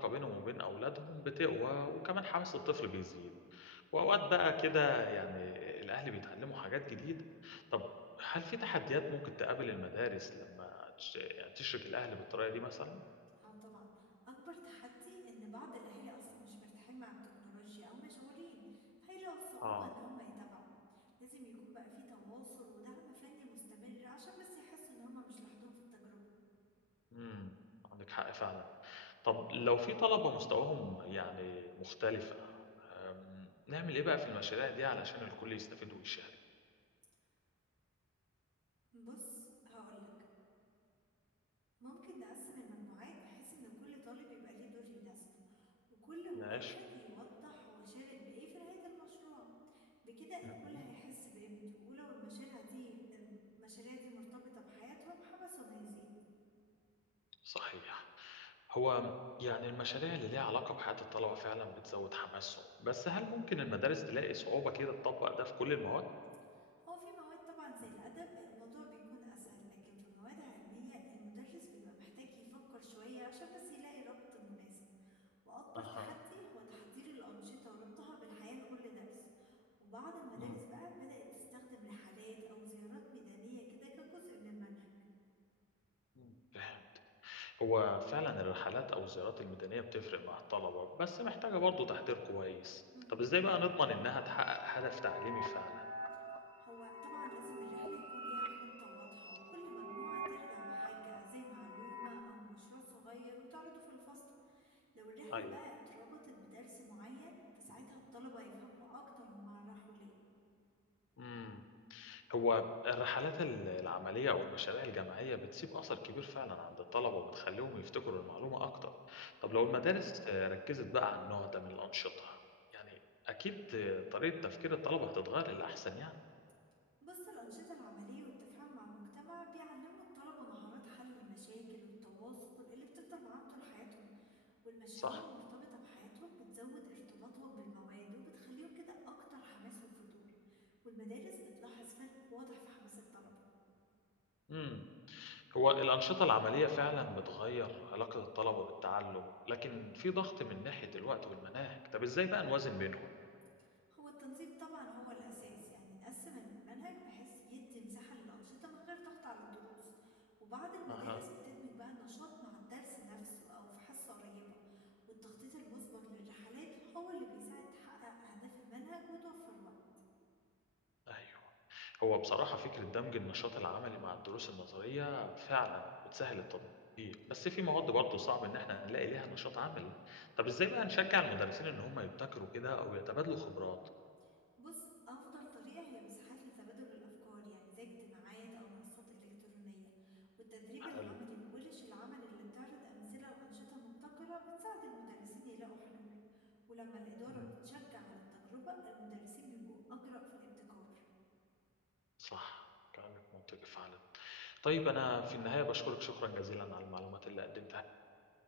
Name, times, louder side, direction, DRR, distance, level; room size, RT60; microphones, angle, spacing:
voice 1, 0.0-7.2 7.4-7.8 8.2-13.0 19.6-19.9 27.1-27.5 27.9-36.3 46.4-46.7 50.4-50.5 57.4-59.1 59.4-66.0 75.8-76.1 80.4-80.6 86.2-86.8 87.2-92.8 93.1-95.8 105.3-105.6 111.2-111.6 111.9-122.4 122.7-123.0 123.2-126.2 135.0-135.3 144.5-153.1 161.1-161.2 171.1-171.4 171.7-176.7 177.0-183.8 190.8-191.1 197.3-197.5 202.2-202.7 202.9-207.8, left 5 dB, 65° left, 10 dB, 0.5 m, -38 dB
voice 2, 13.4-26.3 38.9-40.1 41.8-56.1 66.5-84.9 92.9-93.3 96.6-104.2 104.5-110.2 119.4-119.8 127.0-143.4 153.9-169.7 184.2-184.3 184.6-201.0, equal, 60° right, -5 dB, 3.0 m, -53 dB
sound 1, 94.1-102.2, equal, 25° right, 0.6 m, -46 dB
17.5 x 8.9 x 3.8 m, 2.4 s
head